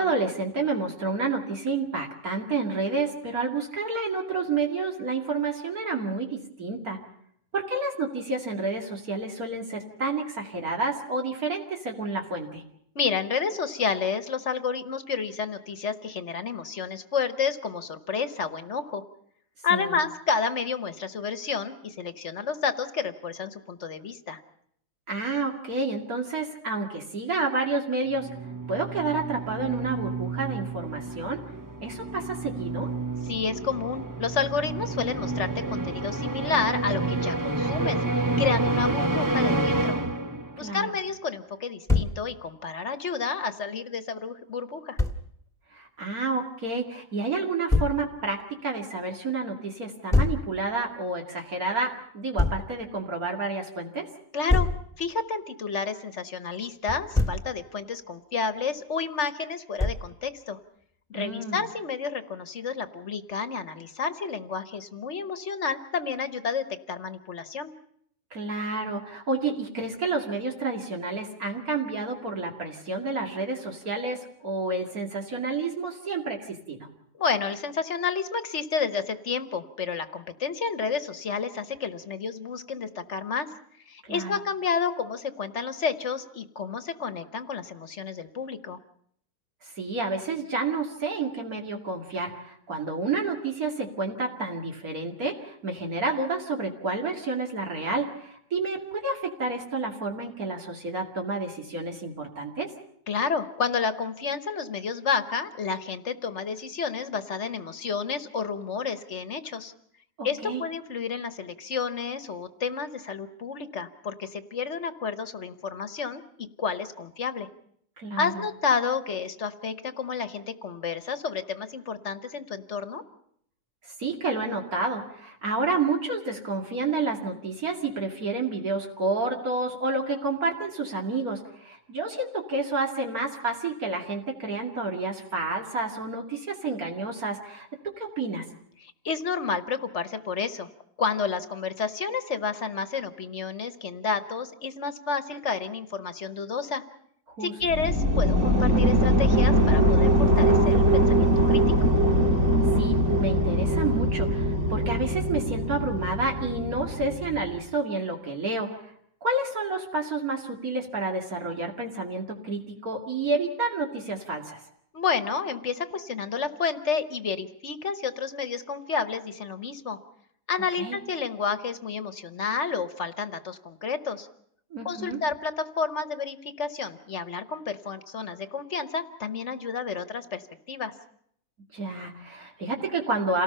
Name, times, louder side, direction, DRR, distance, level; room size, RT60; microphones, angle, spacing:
voice 1, 0.0-7.0 7.5-12.6 19.7-20.0 25.1-28.3 28.7-31.4 31.8-32.9 40.6-40.9 45.7-54.1 61.1-61.6 68.3-76.9 84.1-84.3 89.6-102.7 110.2-110.6 118.0-118.4 124.0-138.4 147.3-147.5 152.8-158.9 159.2-164.6 170.8-171.0 174.7-175.2 181.7-183.4, right 3 dB, 65° right, 1 dB, 2.9 m, -30 dB
voice 2, 12.9-19.0 19.6-24.4 33.3-40.0 40.6-45.0 54.3-54.7 55.0-60.6 61.1-67.7 77.1-83.5 83.9-88.8 103.1-109.7 110.2-117.5 118.2-123.0 138.8-140.7 141.0-146.8 147.4-151.6 164.9-170.0 170.5-174.3 174.8-180.4 180.7-180.9, left 5 dB, 50° left, 11 dB, 1.3 m, -30 dB
sound 1, 28.1-40.7, right 2 dB, 20° right, 0.6 m, -29 dB
Thump thud, 41.9-42.2 45.0-45.2 47.7-48.0 50.1-50.4 52.4-52.7 54.5-54.8 56.9-57.5 59.8-60.1, left 2 dB, ahead, 1.5 m, -23 dB
sound 2, 147.6-157.6, equal, 45° right, 2.9 m, -22 dB
28.0 x 18.0 x 5.6 m, 0.68 s
omnidirectional pair, 1.7 m